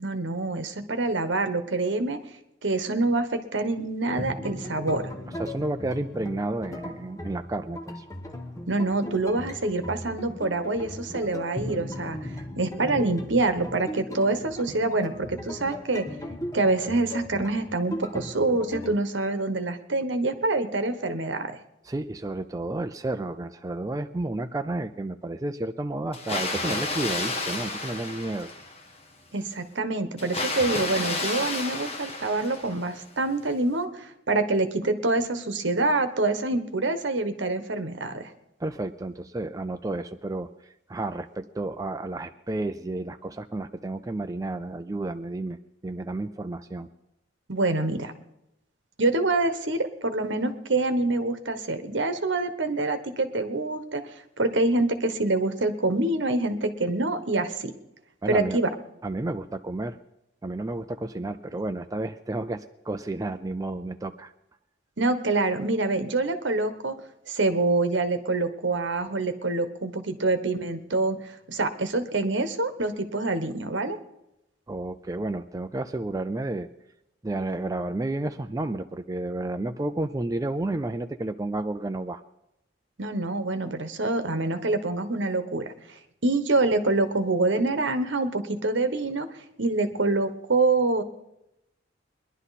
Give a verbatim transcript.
No, no, eso es para lavarlo. Créeme que eso no va a afectar en nada el sabor. O sea, eso no va a quedar impregnado en, en- en la carne, pues. No, no, tú lo vas a seguir pasando por agua y eso se le va a ir. O sea, es para limpiarlo, para que toda esa suciedad, bueno, porque tú sabes que, que a veces esas carnes están un poco sucias, tú no sabes dónde las tengan y es para evitar enfermedades. Sí, y sobre todo el cerdo, que el cerdo es como una carne que me parece de cierto modo hasta hay que tenerle cuidadito, ¿no? Hay que tenerle miedo. Exactamente, por eso te digo, bueno, yo a mí me gusta lavarlo con bastante limón para que le quite toda esa suciedad, toda esa impureza y evitar enfermedades. Perfecto, entonces anoto eso, pero ajá, respecto a, a las especies y las cosas con las que tengo que marinar, ayúdame, dime, dime, dame información. Bueno, mira, yo te voy a decir por lo menos qué a mí me gusta hacer. Ya eso va a depender a ti que te guste, porque hay gente que sí le gusta el comino, hay gente que no, y así. Bueno, Pero a mí, aquí va. a mí me gusta comer, a mí no me gusta cocinar, pero bueno, esta vez tengo que cocinar, ni modo, me toca. No, claro, mira, ve, yo le coloco cebolla, le coloco ajo, le coloco un poquito de pimentón, o sea, eso, en eso los tipos de aliño, ¿vale? Ok, bueno, tengo que asegurarme de, de grabarme bien esos nombres, porque de verdad me puedo confundir en uno, imagínate que le ponga algo que no va. No, no, bueno, pero eso a menos que le pongas una locura. Y yo le coloco jugo de naranja, un poquito de vino y le coloco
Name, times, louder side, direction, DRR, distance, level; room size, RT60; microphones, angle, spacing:
voice 1, 0.0-2.2 2.6-5.1 8.7-16.1 16.5-21.5 29.3-38.3 47.5-48.1 49.0-57.7 58.3-58.7 65.0-66.9 67.3-74.0 83.0-85.7 86.2-91.0, right 2 dB, 70° right, 9 dB, 1.2 m, -26 dB
sound 1, 4.2-18.9, left 1 dB, 20° left, 1.2 m, -37 dB
voice 2, 5.4-8.0 21.8-28.5 38.6-46.9 58.2-58.6 59.0-60.0 60.4-64.3 74.7-76.7 77.2-82.2, right 2 dB, 20° right, 7 dB, 0.4 m, -31 dB
Water, 26.1-28.9 30.2-33.0, left 2 dB, 35° left, 1.7 m, -31 dB
21.5 x 11.0 x 4.1 m, 0.87 s
head